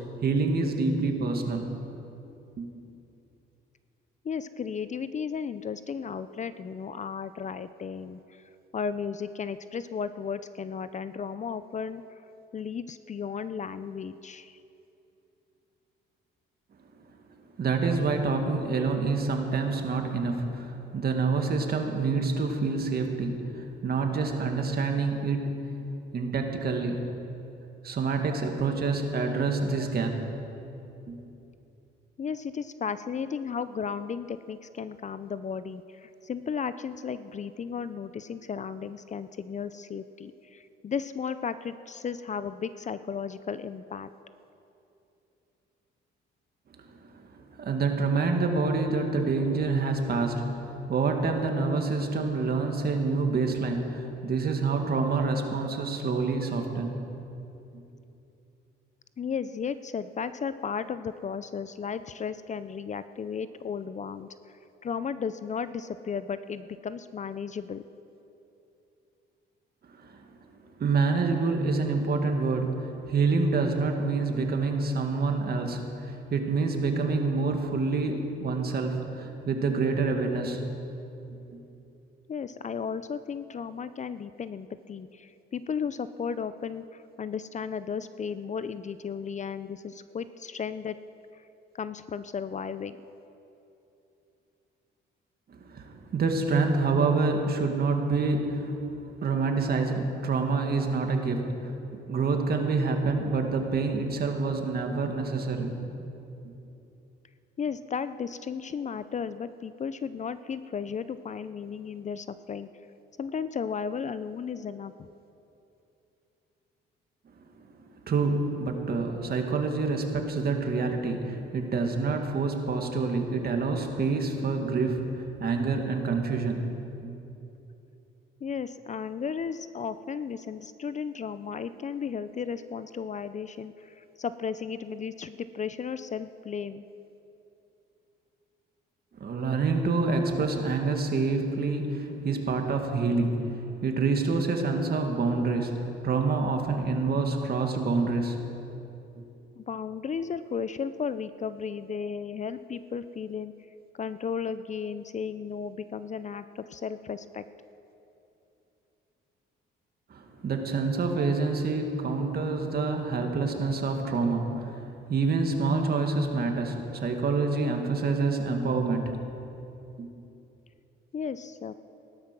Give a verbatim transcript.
Healing is deeply personal. Yes, creativity is an interesting outlet, you know, art, writing, or music can express what words cannot, and trauma often lives beyond language. That is why talking alone is sometimes not enough. The nervous system needs to feel safety, not just understanding it intellectually. Somatics approaches address this gap. Yes, it is fascinating how grounding techniques can calm the body. Simple actions like breathing or noticing surroundings can signal safety. These small practices have a big psychological impact. And that remind the body that the danger has passed. Over time, the nervous system learns a new baseline. This is how trauma responses slowly soften. Yes, yet setbacks are part of the process. Life stress can reactivate old wounds. Trauma does not disappear, but it becomes manageable. Manageable is an important word. Healing does not mean becoming someone else. It means becoming more fully oneself with the greater awareness. Yes, I also think trauma can deepen empathy. People who suffered often understand others' pain more intuitively, and this is quite strength that comes from surviving. That strength, however, should not be romanticized. Trauma is not a gift. Growth can be happen, but the pain itself was never necessary. Yes, that distinction matters, but people should not feel pressure to find meaning in their suffering. Sometimes survival alone is enough. True, but uh, psychology respects that reality. It does not force positively. It allows space for grief, anger, and confusion. Yes, anger is often misunderstood in trauma. It can be a healthy response to violation. Suppressing it may lead to depression or self-blame. Learning to express anger safely is part of healing. It restores a sense of boundaries. Trauma often involves crossed boundaries. Boundaries are crucial for recovery. They help people feel in control again. Saying no becomes an act of self-respect. That sense of agency counters the helplessness of trauma. Even small choices matters. Psychology emphasizes empowerment. Yes, sir.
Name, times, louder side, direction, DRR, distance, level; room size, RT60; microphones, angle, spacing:
voice 1, 0.2-1.6 2.6-2.7 17.3-25.8 26.1-27.0 27.8-30.2 31.1-31.2 46.8-46.9 47.2-56.9 69.9-70.2 70.8-80.6 81.5-81.6 95.5-101.8 102.1-105.8 117.9-126.7 127.0-127.1 139.2-148.5 160.1-169.2 170.0-170.1, right 4 dB, 50° right, 3 dB, 2.0 m, -27 dB
voice 2, 4.2-8.4 8.7-12.0 12.5-14.6 32.2-44.1 59.2-64.3 64.8-67.8 82.3-91.0 91.3-91.4 91.7-93.0 107.6-112.7 113.2-115.1 128.4-136.8 149.6-153.5 154.0-157.5 171.1-171.7, left 6 dB, 35° left, 14 dB, 0.5 m, -34 dB
16.5 x 12.0 x 6.1 m, 2.9 s
cardioid pair, 90°, 20 cm